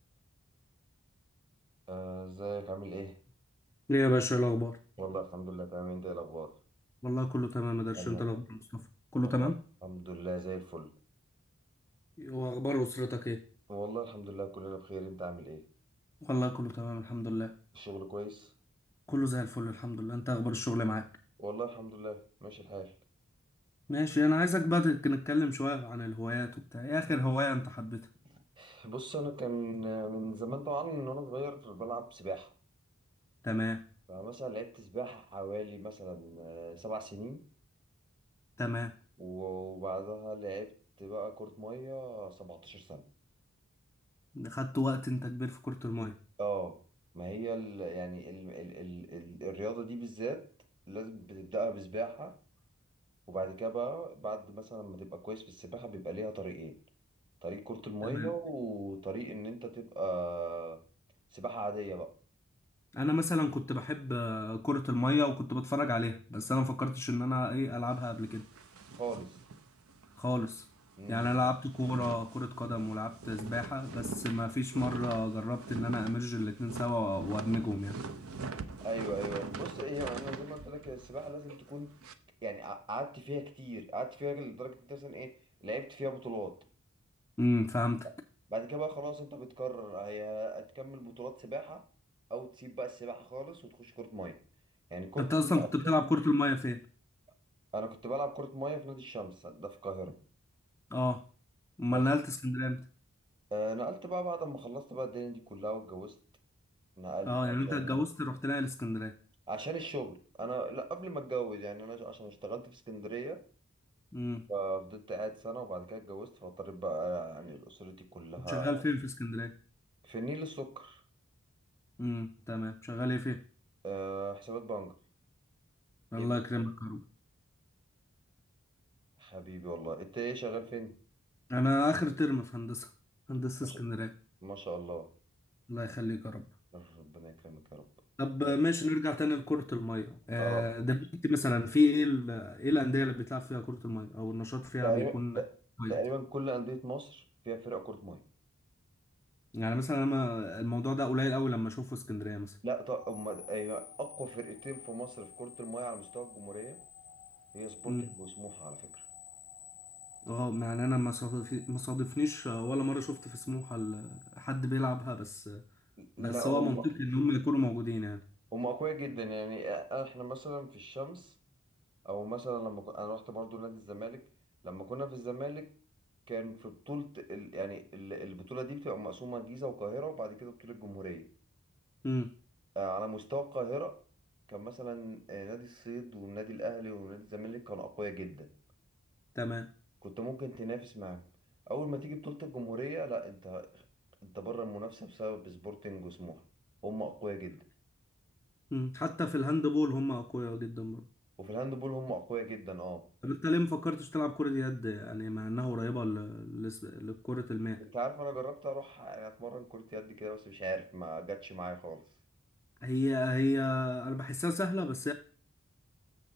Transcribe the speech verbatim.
آه، ازيك عامل ايه؟ ليه يا باشا؟ إيه الاخبار؟ والله الحمد لله تمام، انت ايه الاخبار؟ والله كله تمام يا درش. انت والله الاخبار يا مصطفى؟ كله والله تمام. الحمد لله زي الفل. واخبار اسرتك ايه؟ والله الحمد لله كلنا بخير، انت عامل ايه؟ والله كله تمام الحمد لله. الشغل كويس؟ كله زي الفل الحمد لله. انت اخبار الشغل معاك؟ والله الحمد لله ماشي الحال. ماشي. انا عايزك بقى تك- نتكلم شويه عن الهوايات وبتاع. ايه اخر هوايه انت حبيتها؟ بص انا كان من زمان طبعا من وانا صغير بلعب سباحة. تمام. فمثلا لعبت سباحة حوالي مثلا آه، سبع سنين. تمام. وبعدها لعبت بقى كرة مية سبعتاشر سنة. خدت وقت انت كبير في كرة المايه. اه ما هي ال يعني ال ال ال ال الرياضة دي بالذات لازم بتبدأها بسباحة. وبعد كده بقى بعد مثلا ما تبقى كويس في السباحة بيبقى ليها طريقين: طريق كرة المية تمام. وطريق ان انت تبقى سباحة عادية بقى. انا مثلا كنت بحب آه، كرة المايه وكنت بتفرج عليها، بس انا مفكرتش ان انا ايه العبها قبل كده خالص. خالص. يعني انا امم لعبت كورة كرة قدم ولعبت سباحة، بس ما فيش مرة جربت ان انا امرج الاتنين سوا وادمجهم يعني. ايوه ايوه، بص ايه، انا زي ما قلت لك السباحة لازم تكون يعني ع- قعدت فيها كتير، قعدت فيها لدرجة انت مثلا ايه لعبت فيها بطولات. امم فهمتك. بعد كده بقى خلاص انت بتقرر هي هتكمل بطولات سباحة او تسيب بقى السباحة خالص وتخش كرة مية. يعني كرة انت اصلا كنت ال... بتلعب كرة المية فين؟ انا كنت بلعب كرة مية في نادي الشمس ده في القاهرة. اه. امال بس نقلت اسكندرية امتى؟ آه نقلت بقى بعد ما خلصت بقى الدنيا دي كلها واتجوزت. نقلت اه يعني انت عشان اتجوزت رحت ناقل اسكندرية. عشان الشغل. انا لا قبل ما اتجوز يعني انا عشان اشتغلت في اسكندرية. امم ففضلت قاعد سنة وبعد كده اتجوزت فاضطريت بقى يعني اسرتي كنت كلها. شغال فين في اسكندرية؟ في النيل السكر. امم تمام. شغال ايه فين؟ آه حسابات بنجر. الله انت يكرمك يا رب. حبيبي والله، انت ايه شغال فين؟ انا اخر ترم في هندسة هندسة ما شاء اسكندرية. ما شاء الله. الله يخليك يا رب. ربنا يكرمك يا رب. طب ماشي، نرجع تاني لكرة المية. آه اه دلوقتي مثلا في ايه ال- ايه الأندية اللي بتلعب فيها كرة المية او النشاط فيها تقريبا بيكون ت- كويس؟ تقريبا كل أندية مصر فيها فرق كرة مية. يعني مثلا انا الموضوع ده قليل قوي لما اشوفه في اسكندريه مثلا. لا طب أما- أيوة، أقوى فرقتين في مصر في كرة المية على مستوى الجمهورية هي سبورتنج امم وسموحة على فكرة. اه يعني انا ما صادف- ما صادفنيش ولا مره شفت في سموحه ال- حد بيلعبها، بس لا بس هو هم منطقي ان هم يكونوا موجودين يعني. هم أقوياء جدا يعني. احنا مثلا في الشمس او مثلا لما كن- انا رحت برضو نادي الزمالك. لما كنا في الزمالك كان في بطولة ال... يعني ال- البطولة دي بتبقى مقسومة جيزة وقاهرة وبعد كده بطولة الجمهورية. امم آه، على مستوى القاهرة كان مثلا آه، نادي الصيد والنادي الأهلي ونادي الزمالك كانوا أقوياء جدا. تمام. كنت ممكن تنافس معاهم. أول ما تيجي بطولة الجمهورية لا، أنت أنت بره المنافسة بسبب سبورتنج وسموحة. هم أقوياء جدا. امم حتى في الهاند بول هم اقوياء جدا برضه. وفي الهاندبول هم أقوياء جدا أه. طب انت ليه ما فكرتش تلعب كره يد يعني، مع انها قريبه ل- لس- لكره الماء؟ أنت عارف أنا جربت أروح يعني أتمرن كرة يد كده بس مش عارف ما جاتش معايا خالص. هي هي انا بحسها سهله، بس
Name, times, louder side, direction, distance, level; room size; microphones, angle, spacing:
voice 1, 1.9-3.2 5.0-6.5 7.9-8.2 9.2-9.5 9.8-10.9 13.7-15.6 17.7-18.5 21.4-22.9 28.3-32.5 34.1-37.4 39.2-40.7 41.0-43.0 46.4-46.8 47.1-50.5 50.9-52.3 53.3-56.8 57.4-60.8 61.3-62.1 68.9-69.4 71.0-71.5 78.8-81.9 82.4-85.4 85.6-86.6 88.5-91.8 92.3-94.4 94.9-95.9 97.7-100.2 101.9-102.1 103.5-106.2 107.0-108.0 109.5-113.4 114.5-118.8 120.0-121.0 123.8-125.0 126.2-126.4 129.2-131.0 133.6-133.8 134.4-135.1 136.7-137.9 138.4-138.6 140.4-140.7 144.8-145.5 145.9-148.2 152.6-156.8 157.5-158.9 166.0-166.9 168.5-171.3 172.0-174.2 174.6-175.7 176.3-181.3 182.8-184.0 184.5-188.5 190.0-191.2 191.7-193.8 194.2-196.4 196.8-197.6 201.4-203.0 207.8-212.0, right 2 dB, 25° right, 0.8 m, -39 dB
voice 2, 3.9-4.8 7.0-8.9 9.1-9.6 12.2-13.4 16.2-17.6 19.1-21.1 23.9-28.1 33.4-33.9 38.6-38.9 44.3-46.2 58.0-58.3 62.9-68.5 70.2-70.6 71.1-78.0 87.4-88.1 95.2-96.8 100.9-101.2 101.8-102.8 107.3-109.1 114.1-114.4 118.4-119.5 122.0-123.4 126.1-127.0 131.5-132.9 133.3-134.1 135.7-136.4 138.2-145.4 145.8-146.0 149.5-152.6 157.9-158.1 160.3-165.6 166.2-168.2 182.0-182.3 189.4-189.7 198.7-201.0 203.2-207.8 212.8-215.1, left 2 dB, 10° left, 0.4 m, -32 dB
sound 1, 67.9-70.2 70.5-70.6 71.0-82.1, right 4 dB, 80° right, 0.6 m, -43 dB
sound 2, 153.0-165.1, left 11 dB, 65° left, 0.8 m, -51 dB
7.2 x 6.5 x 4.0 m
head